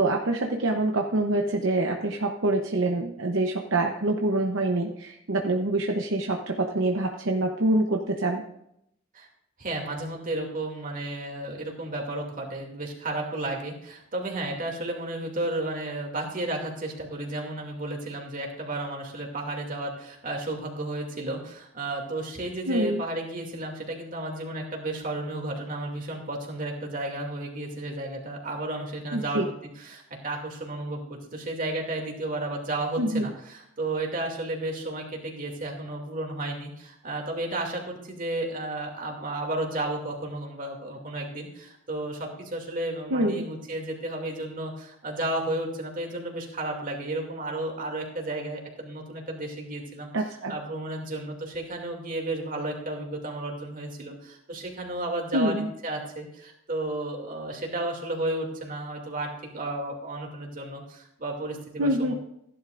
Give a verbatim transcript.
তো আপনার সাথে কি এমন কখনো হয়েছে যে আপনি শখ করেছিলেন যে শখটা এখনো পূরণ হয়নি। কিন্তু আপনি ভবিষ্যতে সেই শখটার কথা নিয়ে ভাবছেন বা পূরণ করতে চান? হ্যাঁ, মাঝে মধ্যে এরকম মানে এরকম ব্যাপারও ঘটে। বেশ খারাপও লাগে। তবে হ্যাঁ, এটা আসলে মনের ভিতর মানে বাঁচিয়ে রাখার চেষ্টা করি। যেমন আমি বলেছিলাম যে একটাবার আমার আসলে পাহাড়ে যাওয়ার আ সৌভাগ্য হয়েছিল। আ তো সেই যে, যে হুম, পাহাড়ে গিয়েছিলাম সেটা কিন্তু আমার জীবনে একটা বেশ স্মরণীয় ঘটনা। আমার ভীষণ পছন্দের একটা জায়গা হয়ে গিয়েছে সেই জায়গাটা। আবারও আমি সেখানে জি। যাওয়ার প্রতি একটা আকর্ষণ অনুভব করছি। তো সেই জায়গাটায় দ্বিতীয় বার আবার যাওয়া হুম, হচ্ছে হুম। না। তো এটা আসলে বেশ সময় কেটে গিয়েছে। এখনো পূরণ হয়নি। আ তবে এটা আশা করছি যে আ আব আবারও যাবো কখনো বা কোনো একদিন। তো সবকিছু আসলে হুম, মানিয়ে গুছিয়ে যেতে হবে এজন্য আ যাওয়া হয়ে উঠছে না। তো এজন্য বেশ খারাপ লাগে। এরকম আরো, আরো একটা জায়গায় একটা নতুন একটা দেশে গিয়েছিলাম আচ্ছা। আ ভ্রমণের জন্য। তো সেখানেও গিয়ে বেশ ভালো একটা অভিজ্ঞতা আমার অর্জন হয়েছিল। তো সেখানেও আবার হুম, যাওয়ার ইচ্ছে আছে। তো অ সেটাও আসলে হয়ে উঠছে না হয়তোবা আর্থিক আ অনটনের জন্য বা পরিস্থিতি বা হুম, হুম। সময়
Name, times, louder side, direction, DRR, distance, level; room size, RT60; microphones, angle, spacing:
voice 1, 0.0-8.4 22.7-23.0 29.1-29.5 33.0-33.3 43.1-43.5 50.1-50.5 55.3-55.7 61.8-62.1, right 2 dB, 65° right, 2 dB, 0.9 m, -25 dB
voice 2, 9.6-50.1 50.5-62.1, right 2 dB, 40° right, 1 dB, 2.6 m, -33 dB
16.0 x 11.0 x 2.5 m, 0.78 s
head